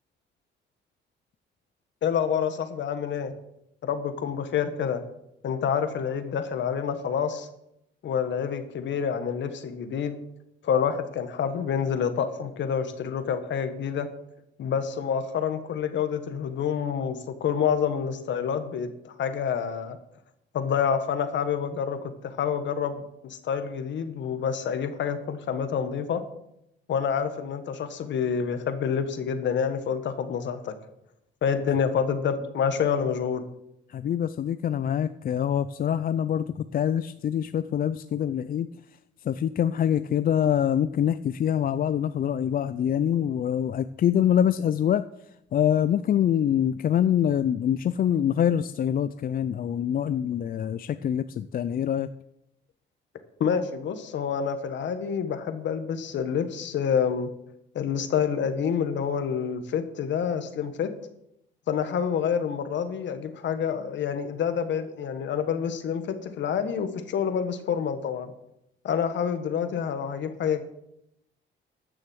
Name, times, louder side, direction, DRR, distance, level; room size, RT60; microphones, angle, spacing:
voice 1, 2.0-3.3 3.8-5.0 5.4-7.5 8.0-10.2 10.6-14.1 14.6-20.0 20.5-26.2 26.9-30.7 31.4-33.4 53.4-57.3 57.7-60.9 61.7-68.3 68.8-70.6, left 7 dB, 65° left, 10 dB, 1.4 m, -28 dB
voice 2, 33.9-38.7 39.2-45.0 45.5-52.1, left 9 dB, 45° left, 13 dB, 0.4 m, -25 dB
13.0 x 6.5 x 6.3 m, 0.82 s
cardioid pair, 90°, 20 cm